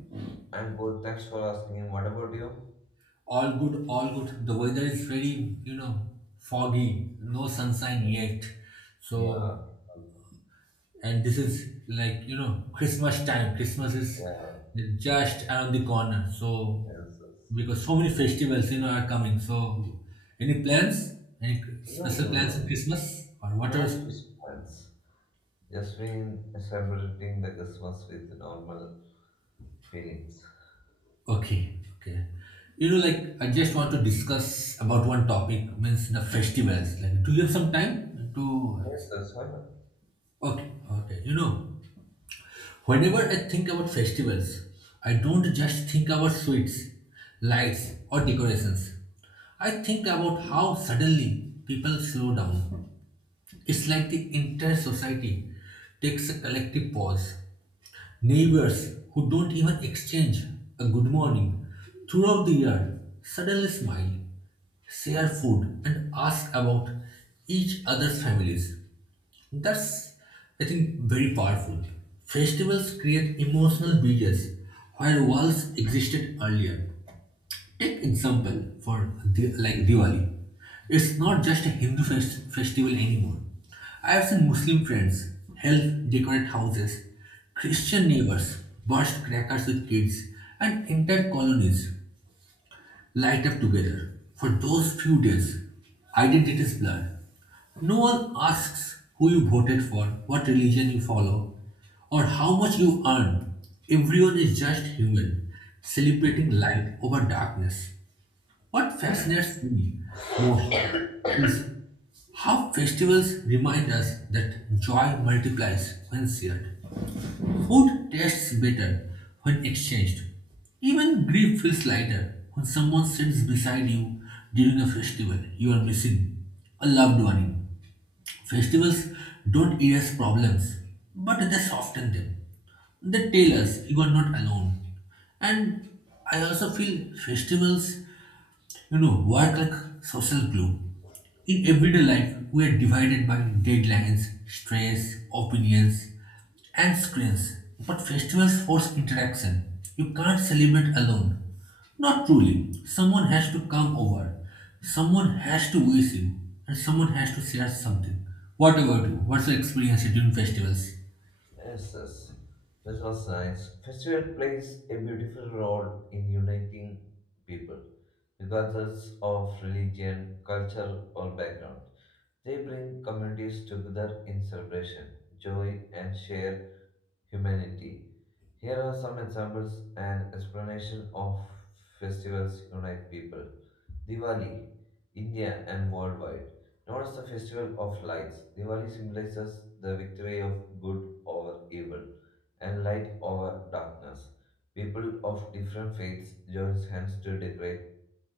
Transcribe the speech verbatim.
I'm good. Thanks for asking. What about you? All good, all good. The weather is very, you know, foggy, no sunshine yet. So, Yeah, and this is like, you know, Christmas time. Christmas is yeah, just around the corner. So, yes, yes. because so many festivals, you know, are coming. So, any plans? Any No, special plans for no, Christmas? Or what are, no Christmas. Just been celebrating the Christmas with normal feelings. okay, okay. You know, like, I just want to discuss about one topic, means the festivals. Like, do you have some time to Yes, that's why not. okay, okay. You know, whenever I think about festivals, I don't just think about sweets, lights, or decorations. I think about how suddenly people slow down. It's like the entire society takes a collective pause. Neighbors who don't even exchange a good morning throughout the year suddenly smile, share food, and ask about each other's families. That's, I think, very powerful. Festivals create emotional bridges where walls existed earlier. Take example for Di- like Diwali. It's not just a Hindu fest- festival anymore. I have seen Muslim friends help decorate houses, Christian neighbors burst crackers with kids, and entire colonies light up together. For those few days, identities blur. No one asks who you voted for, what religion you follow, or how much you earn. Everyone is just human, celebrating light over darkness. What fascinates me most is how festivals remind us that joy multiplies when shared. Food tastes better when exchanged. Even grief feels lighter when someone sits beside you during a festival you are missing a loved one in. Festivals don't erase problems, but they soften them. They tell us you are not alone. And I also feel festivals, you know, work like social glue. In everyday life, we are divided by deadlines, stress, opinions, and screens. But festivals force interaction. You can't celebrate alone. Not truly. Someone has to come over. Someone has to wish you. And someone has to share something. What about you? What's your experience during festivals? Yes, yes. That was nice. Festival plays a beautiful role in uniting people, regardless of religion, culture, or background. They bring communities together in celebration, joy, and shared humanity. Here are some examples and explanation of festivals unite people. Diwali, India and worldwide. Known as the festival of lights, Diwali symbolizes the victory of good over evil and light over darkness. People of different faiths join hands to decorate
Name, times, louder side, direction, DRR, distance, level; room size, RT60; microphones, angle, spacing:
voice 1, 0.5-2.6 8.0-8.1 9.1-10.1 14.2-14.6 16.8-17.3 21.9-22.7 23.6-24.9 25.7-28.9 29.9-30.7 38.8-39.7 47.8-47.9 80.8-80.9 106.2-106.4 109.1-109.3 110.1-111.7 141.0-141.2 161.5-162.4 162.8-167.0 167.5-167.8 168.4-171.8 172.4-175.1 175.4-176.6 177.3-178.0 178.6-181.6 181.9-183.5 184.1-184.6 185.1-186.4 186.9-192.1 192.6-194.2 194.8-197.8, left 1 dB, 30° left, 1 dB, 0.5 m, -34 dB
voice 2, 3.3-6.0 6.5-8.8 9.1-9.5 11.0-14.2 14.7-16.8 17.5-19.9 20.4-21.0 21.4-21.6 21.9-23.2 23.4-24.0 31.3-31.7 32.1-32.5 32.8-38.9 40.4-41.6 42.4-44.6 45.0-46.8 47.2-48.9 49.6-51.4 51.7-52.8 53.7-55.4 55.6-57.3 57.9-58.9 59.1-60.4 60.8-61.5 61.9-62.9 63.2-64.1 64.9-66.8 67.5-68.7 69.5-70.0 70.6-71.8 72.3-74.5 74.7-76.8 77.5-80.2 80.6-83.4 83.7-85.2 85.6-87.0 87.6-88.6 88.9-91.9 93.1-94.0 94.4-95.6 96.1-97.0 97.8-98.9 99.2-101.4 102.1-103.4 103.9-107.9 108.7-110.6 111.4-111.5 112.3-116.6 116.9-119.0 119.4-120.1 120.8-122.2 122.6-126.2 126.8-127.6 128.5-130.7 131.1-132.3 133.0-134.7 135.4-135.7 136.3-138.2 138.9-140.7 141.5-146.0 146.7-147.5 147.8-149.6 150.0-151.3 152.0-152.6 152.9-156.3 156.7-158.2 158.6-160.9, right 1 dB, 25° right, -1 dB, 0.4 m, -24 dB
3.3 x 2.8 x 3.4 m, 0.68 s
head